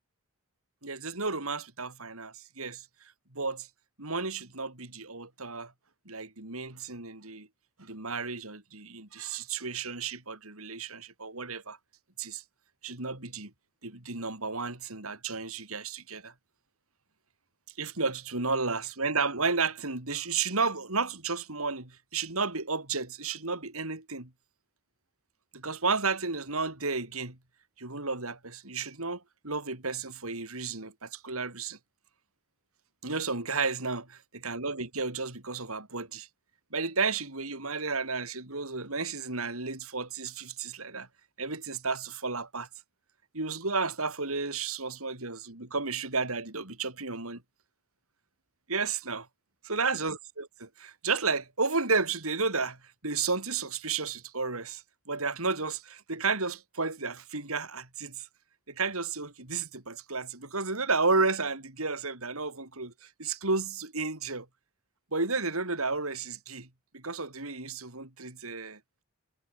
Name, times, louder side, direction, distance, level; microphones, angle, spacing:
voice 1, 0.8-2.8 3.3-3.7 4.0-5.7 6.1-7.5 7.8-11.8 12.2-12.4 12.8-13.5 13.8-16.3 17.8-24.3 25.5-27.3 27.8-31.8 33.0-36.3 36.7-41.1 41.4-42.7 43.3-47.4 48.7-49.3 49.6-52.8 53.0-58.3 58.8-64.5 65.1-66.7 67.0-68.8, right 4 dB, 80° right, 4.7 m, -32 dB
head